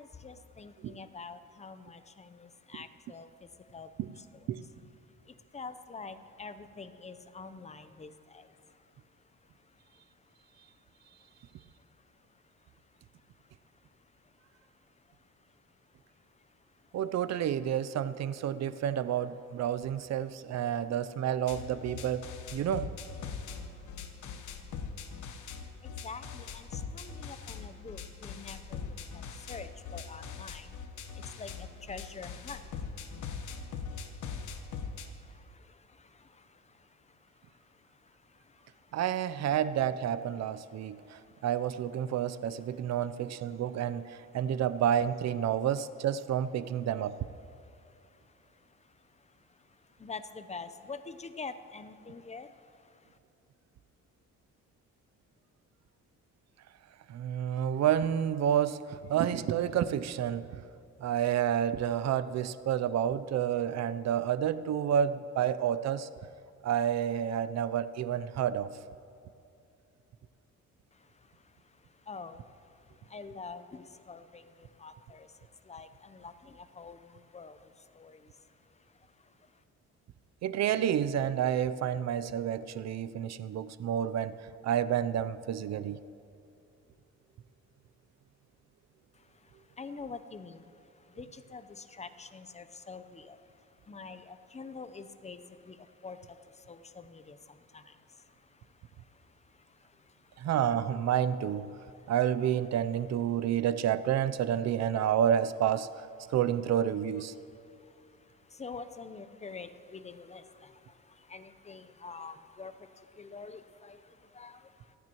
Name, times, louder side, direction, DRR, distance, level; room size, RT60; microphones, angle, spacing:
voice 1, 0.0-3.3 3.7-3.9 4.3-4.4 5.5-8.5 26.0-29.2 29.5-30.8 31.4-32.6 50.0-52.5 72.1-72.4 73.1-75.3 75.7-77.6 78.0-78.2 89.8-90.7 91.2-93.4 93.9-95.4 95.6-95.8 96.0-96.2 96.7-97.8 108.5-110.7 111.3-112.7 113.2-114.0 114.3-114.6, left 4 dB, 20° left, 11 dB, 0.7 m, -45 dB
voice 2, 16.9-22.9 38.9-44.0 44.3-47.2 57.1-60.6 61.0-66.1 66.6-68.7 80.4-84.4 84.6-86.0 100.4-101.7 102.1-105.9 106.3-107.3, right 9 dB, 60° right, 14 dB, 0.6 m, -29 dB
sound 1, 21.5-35.1, left 6 dB, 75° left, 1.1 m, -41 dB
27.0 x 9.2 x 3.0 m, 2.6 s
cardioid pair, 90°, 30 cm